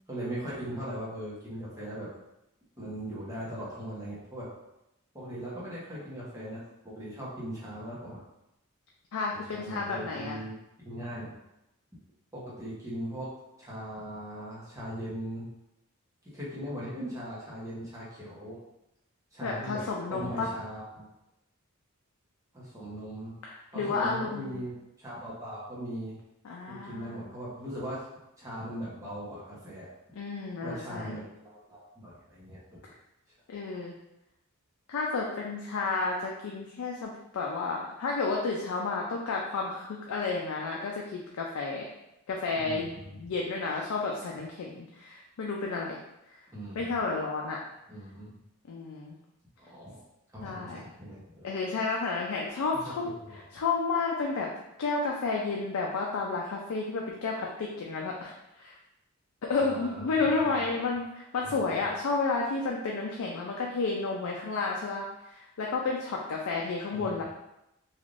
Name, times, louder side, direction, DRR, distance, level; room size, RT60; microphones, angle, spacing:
voice 1, 0.1-2.1 2.8-4.5 5.1-8.2 9.3-10.6 10.8-11.4 12.3-13.3 13.6-15.5 16.3-18.6 19.3-19.8 20.1-21.1 22.5-23.4 23.7-26.2 26.7-28.0 28.4-29.9 30.6-32.9 42.6-43.2 46.5-46.9 47.9-48.3 49.6-50.0 50.3-51.5 52.7-52.9 53.3-53.4 59.6-60.6 61.4-61.6 66.9-67.2, equal, 15° right, -9 dB, 0.9 m, -39 dB
voice 2, 9.1-10.4 19.4-20.5 23.4-24.7 26.4-27.3 30.2-31.2 33.5-34.0 34.9-41.9 42.3-46.0 46.7-47.6 48.7-49.1 50.4-50.8 51.4-53.1 53.5-54.5 54.8-58.8 59.5-67.2, left 4 dB, 75° left, -2 dB, 0.4 m, -31 dB
3.3 x 2.4 x 2.5 m, 0.86 s
head